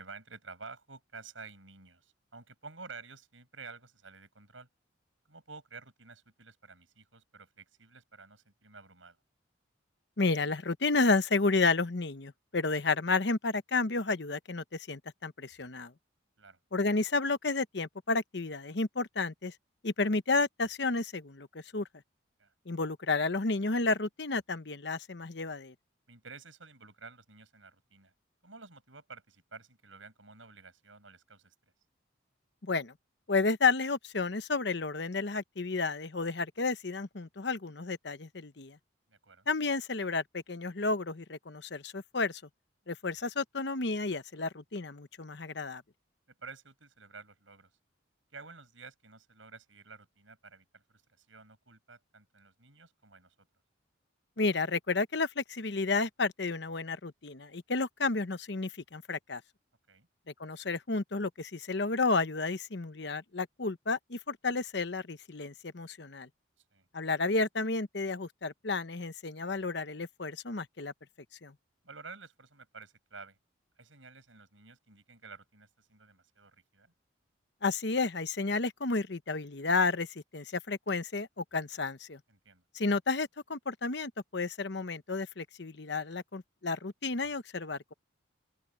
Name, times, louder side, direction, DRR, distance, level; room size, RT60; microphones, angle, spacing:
voice 1, 0.0-4.7 5.3-9.2 16.4-16.6 22.4-22.5 26.1-28.1 28.4-31.5 39.1-39.5 46.4-47.7 48.3-53.3 59.9-60.1 66.7-66.9 71.8-73.4 73.8-76.9 82.3-82.6, right 4 dB, 80° right, 7.8 m, -51 dB
voice 2, 10.2-15.9 16.7-19.5 19.8-21.5 21.7-21.9 22.7-25.7 32.6-32.9 33.3-38.8 39.5-42.4 42.9-45.8 54.4-59.4 60.4-66.3 66.9-70.9 71.4-71.5 77.6-82.2 82.7-87.9, left 3 dB, 60° left, 1.0 m, -31 dB
open air
head